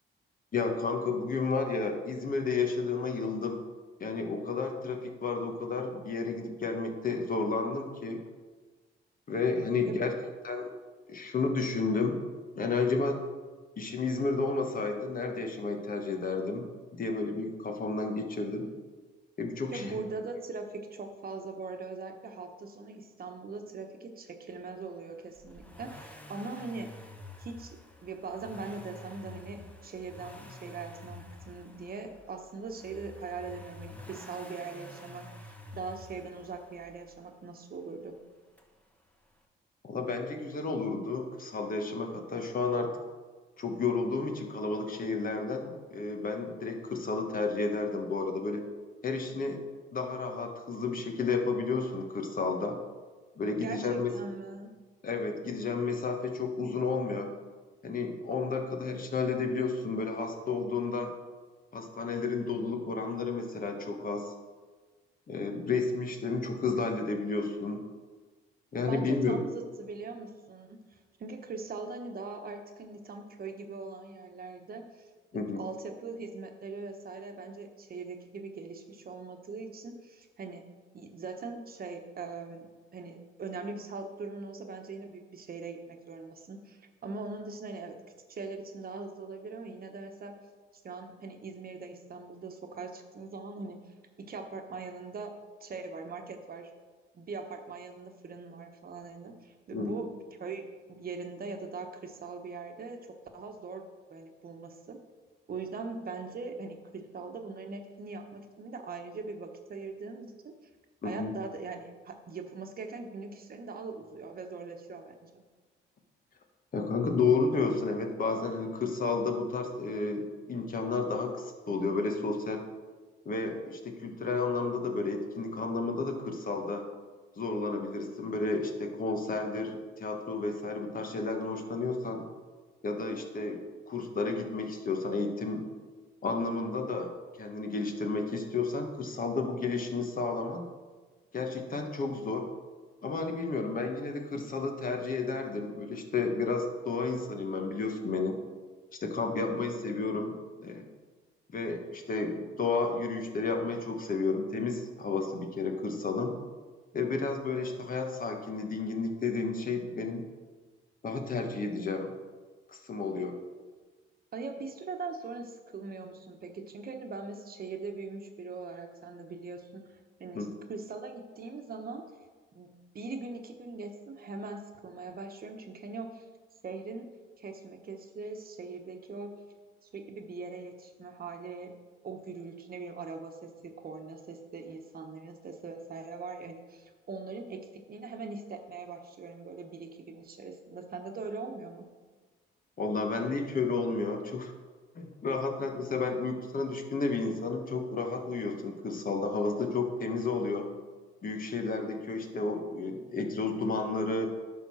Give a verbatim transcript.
Ya kanka bugün var ya İzmir'de yaşadığıma yıldım. Yani o kadar trafik vardı, o kadar bir yere gidip gelmekte zorlandım ki. Ve hani gerçekten şunu düşündüm. Yani acaba işim İzmir'de olmasaydı nerede yaşamayı tercih ederdim diye böyle bir kafamdan geçirdim. Ve birçok Ya şey. burada da trafik çok fazla bu arada, özellikle hafta sonu İstanbul'da trafik hiç çekilmez oluyor kesinlikle. Ama hani hiç, ve bazen ben de desem de hani şehirden şehir hayatına bıktım diye aslında şeyi de hayal edemiyorum. Hani kırsal bir yerde yaşamak, daha şehirden uzak bir yerde yaşamak nasıl olurdu? Valla bence güzel olurdu kırsalda yaşamak. Hatta şu an artık çok yorulduğum için kalabalık şehirlerden e, ben direkt kırsalı tercih ederdim bu arada. Böyle her işini daha rahat, hızlı bir şekilde yapabiliyorsun kırsalda. Böyle gideceğim mes Gerçekten mi? evet gideceğim mesafe çok uzun olmuyor. Hani on dakikada her işini halledebiliyorsun. Böyle hasta olduğunda hastanelerin doluluk oranları mesela çok az. E, resmi işlerini çok hızlı halledebiliyorsun. Yani Bence tam bilmiyorum. zıttı, biliyor musun? Çünkü kırsalda hani daha artık hani tam köy gibi olan yerlerde Hı hı. altyapı hizmetleri vesaire bence şehirdeki gibi gelişmiş olmadığı için hani zaten şey e, hani önemli bir sağlık durumun olsa bence yine büyük bir şehire gitmek zorundasın. Ama onun dışında hani evet, küçük şeyler için daha hızlı olabilir ama yine de mesela şu an hani İzmir'de, İstanbul'da sokağa çıktığın zaman hani iki apartman yanında şey var, market var, bir apartman yanında fırın var falan yani. Hı Ve hı. bu köy yerinde ya da daha kırsal bir yerde çok daha zor hani bulması. O yüzden bence hani kırsalda bunların hepsini yapmak için bir de ayrıca bir vakit ayırdığın için Hı hayat hı. daha da yani ha- yapılması gereken günlük işlerin daha da uzuyor ve zorlaşıyor bence. Ya kanka doğru diyorsun, evet, bazen hani kırsalda bu tarz e, imkanlar daha kısıtlı oluyor. Böyle sosyal ve işte kültürel anlamda da böyle etkinlik anlamında da kırsalda zorlanabilirsin. Böyle işte konserdir, tiyatro vesaire bu tarz şeylerden hoşlanıyorsan ya da işte kurslara gitmek istiyorsan, eğitim anlamında da kendini geliştirmek istiyorsan kırsalda bu gelişimi sağlaman gerçekten çok zor. Ama hani bilmiyorum, ben yine de kırsalı tercih ederdim. Böyle işte biraz doğa insanıyım ben, biliyorsun beni. İşte kamp yapmayı seviyorum. Ee, ve işte doğa yürüyüşleri yapmayı çok seviyorum. Temiz havası bir kere kırsalın. Ve biraz böyle işte hayat sakinliği, dinginlik dediğimiz şey benim daha tercih edeceğim kısım oluyor. Ay ya, bir süreden sonra sıkılmıyor musun peki? Çünkü hani ben mesela şehirde büyümüş biri olarak, sen de biliyorsun. Hani Hı. kırsala gittiğim zaman bir gün iki gün geçtim hemen sıkılmaya başlıyorum. Çünkü hani o şehrin keşmekeşli, şehirdeki o sürekli bir bir yere yetişme hali, o gürültü, ne bileyim, araba sesi, korna sesi, insanların sesi vesaire var ya, hani onların eksikliğini hemen hissetmeye başlıyorum böyle bir iki gün içerisinde. Sende de öyle olmuyor mu? Vallahi bende hiç öyle olmuyor. Çok rahat rahat, mesela ben uykusuna düşkün de bir insanım. Çok rahat uyuyorsun kırsalda. Havası da çok temiz oluyor. Büyük şehirlerdeki o işte o e, egzoz dumanları,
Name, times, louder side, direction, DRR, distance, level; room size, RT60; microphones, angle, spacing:
voice 1, 0.5-3.6 4.0-8.2 9.3-10.1 10.4-10.7 11.1-12.2 12.5-13.2 13.8-16.7 16.9-18.7 19.4-20.0 39.8-42.9 43.6-48.6 49.0-49.6 49.9-52.8 53.4-54.1 55.0-57.3 57.8-61.1 61.7-64.3 65.3-67.8 68.7-69.4 75.3-75.6 99.7-100.0 111.0-111.3 116.7-122.6 123.2-126.9 127.4-132.2 132.8-135.6 136.2-137.1 137.4-140.7 141.3-142.5 143.0-148.4 149.0-150.9 151.5-156.4 156.9-160.2 161.0-162.1 162.7-163.4 170.3-170.5 192.8-194.5 194.9-200.7 201.2-204.3, left 4 dB, 45° left, 4 dB, 1.3 m, -32 dB
voice 2, 19.7-26.9 27.4-38.1 53.6-54.7 68.8-70.8 71.2-75.1 75.3-80.6 80.9-88.0 88.3-90.4 90.8-93.8 94.2-95.3 95.6-96.7 97.1-100.1 100.4-105.0 105.5-110.5 111.0-115.3 149.4-149.7 164.3-169.8 170.2-172.1 172.5-176.2 176.6-177.1 177.4-179.3 179.8-181.7 182.0-191.8, right 4 dB, 50° right, 5 dB, 1.1 m, -41 dB
Accelerating revving vroom, 25.3-37.3 38.6-38.7, left 1 dB, 5° left, 1.1 m, -49 dB
10.5 x 3.8 x 6.3 m, 1.4 s
cardioid pair, 90°, 20 cm